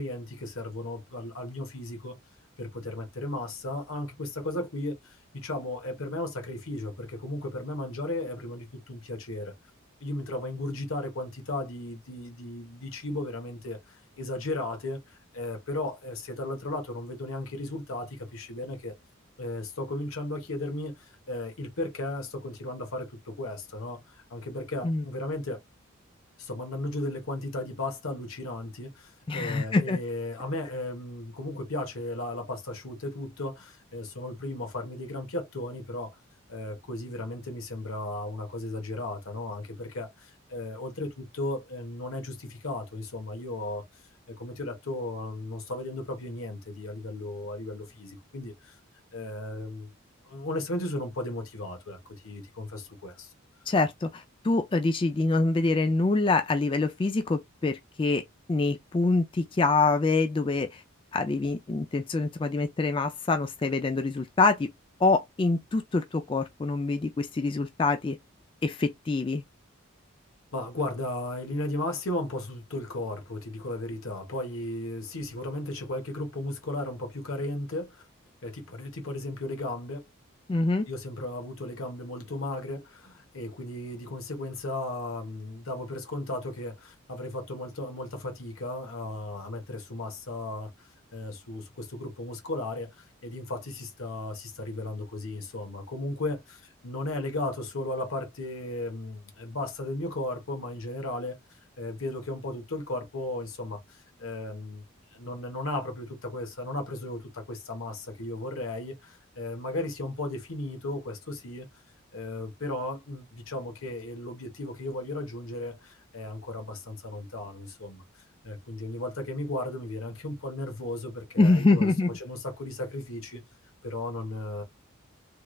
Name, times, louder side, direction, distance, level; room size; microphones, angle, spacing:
voice 1, 0.0-2.2 2.6-9.5 10.0-18.9 19.4-25.6 26.4-36.2 36.5-43.8 44.3-48.7 49.1-49.9 50.3-52.0 52.2-53.3 70.5-78.1 78.4-80.1 80.9-101.4 101.8-104.8 105.1-111.7 112.1-118.0 118.4-121.9 122.2-123.4 123.8-124.6, left 2 dB, 80° left, 1.2 m, -35 dB
voice 2, 29.3-30.0 53.7-58.2 58.5-60.8 61.1-64.7 65.0-68.2 68.6-69.4 80.5-80.9 121.4-122.1, left 3 dB, 25° left, 0.3 m, -25 dB
3.4 x 3.1 x 2.2 m
head